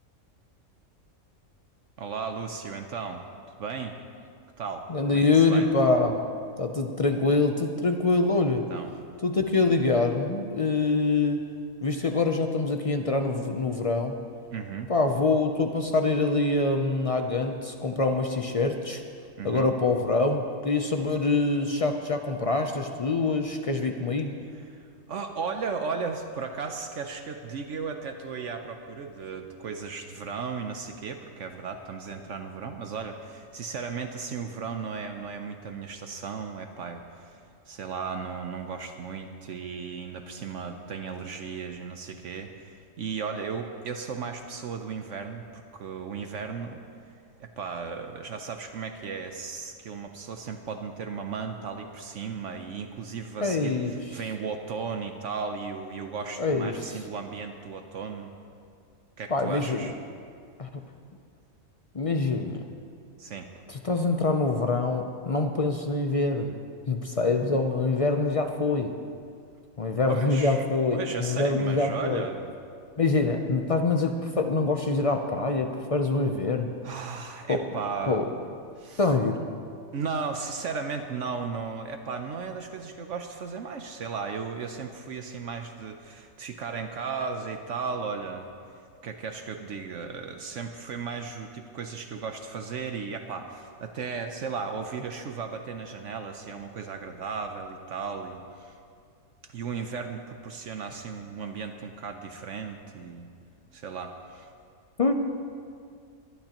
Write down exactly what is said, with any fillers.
Olá, Lúcio, então, tudo bem? Que Anda tal? Tudo-se Yuri, bem? pá, está tudo tranquilo, tudo tranquilo. Olha, Então, estou-te aqui a ligar, eh, visto que agora já estamos aqui a entrar no, ver- no verão, uhum, pá, vou, estou a pensar em ir ali hum, à Gant comprar umas t-shirts, agora para uhum. o verão. Queria saber eh, se já, já compraste as tuas, queres vir comigo? Ah, olha, olha, se por acaso, se queres que eu te diga, eu até estou aí à procura de, de coisas de verão e não sei o quê, porque é verdade, estamos a entrar no verão, mas olha, sinceramente, assim, o verão não é, não é muito a minha estação, é pá, eu, sei lá, não, não gosto muito e ainda por cima tenho alergias e não sei o quê. E olha, eu, eu sou mais pessoa do inverno, porque o inverno, epá, já sabes como é que é, se que uma pessoa sempre pode meter uma manta ali por cima e inclusive a seguir Eis, vem o outono e tal e eu, eu gosto mais assim eis, do ambiente do outono. O que é que pá, tu achas? imagina, imagina, Sim. tu estás a entrar no verão, não penses no inverno, percebes? O inverno já foi. O inverno Pois, já foi, pois eu o sei, inverno mas já foi. olha, Imagina, não estás-me a dizer que prefe- não gostas de ir à praia, preferes o inverno? Oh, epá, pô, então ir. não, sinceramente não, não, epá, não é das coisas que eu gosto de fazer mais, sei lá, eu, eu sempre fui assim mais de, de ficar em casa e tal, olha, o que é que queres que eu te diga? Sempre foi mais o tipo de coisas que eu gosto de fazer e, epá, até, sei lá, ouvir a chuva a bater na janela, assim, é uma coisa agradável e tal, e, e o inverno proporciona, assim, um ambiente um bocado diferente e, sei lá.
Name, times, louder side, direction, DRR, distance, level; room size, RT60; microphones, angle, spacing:
voice 1, 2.0-3.2 3.6-4.0 4.6-5.7 8.7-8.9 14.5-14.9 19.4-19.7 24.7-24.8 25.1-37.4 37.7-46.8 47.4-58.3 59.2-59.9 63.2-63.5 70.1-70.7 70.9-72.5 76.8-78.4 78.8-79.0 79.9-88.5 89.0-98.8 99.4-103.3 103.7-104.5, right 5 dB, 65° right, 6 dB, 1.0 m, -35 dB
voice 2, 4.9-6.2 6.6-8.6 9.2-11.4 11.8-14.1 14.9-19.0 19.4-24.4 53.4-54.2 56.4-56.7 59.3-59.9 60.6-60.7 61.9-62.6 63.7-66.6 66.9-68.9 69.8-72.2 73.0-76.7 77.5-77.7 78.0-78.3 79.0-79.4 105.0-105.1, left 3 dB, 55° left, 5 dB, 0.3 m, -25 dB
22.5 x 11.5 x 3.0 m, 2.3 s
omnidirectional pair, 1.5 m